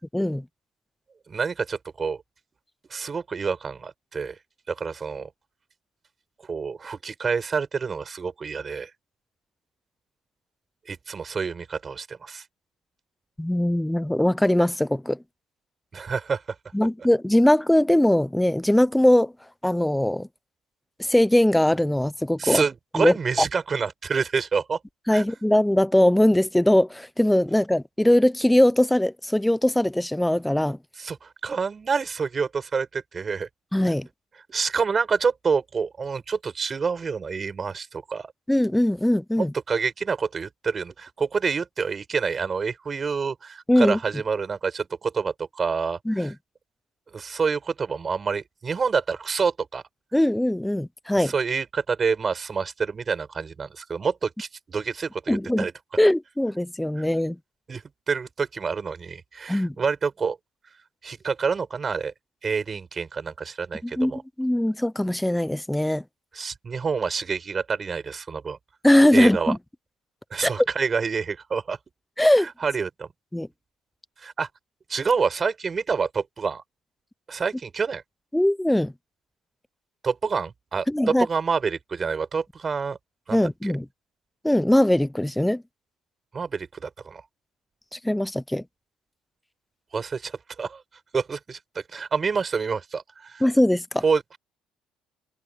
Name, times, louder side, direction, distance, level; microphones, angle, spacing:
voice 1, 0.1-0.4 13.4-15.2 16.7-19.3 19.6-20.3 21.1-22.6 22.9-23.1 25.1-30.8 33.7-34.1 38.5-39.5 43.7-44.0 46.1-46.3 50.1-51.3 55.3-55.7 56.0-57.4 59.5-59.7 63.8-64.1 64.4-66.0 68.8-69.6 70.4-70.5 72.2-72.5 73.3-73.5 78.3-78.9 80.9-81.3 83.3-83.9 84.4-85.6 87.9-88.6 93.4-93.8, left 1 dB, 5° left, 0.7 m, -21 dB
voice 2, 1.3-2.2 2.9-4.4 4.7-5.3 6.4-8.9 10.9-12.4 15.9-16.4 22.4-24.8 25.1-25.2 31.0-33.5 34.5-38.3 39.7-46.3 47.1-49.8 51.1-55.7 57.0-57.1 57.7-60.4 61.0-62.1 62.4-64.2 66.3-68.6 69.1-69.5 70.3-71.8 72.4-73.1 74.2-74.5 74.9-76.6 77.3-78.0 80.0-83.0 83.3-83.7 86.3-87.2 89.9-90.8 91.1-93.4 94.0-94.4, right 5 dB, 35° right, 6.6 m, -27 dB
hypercardioid pair, 55°, 0 cm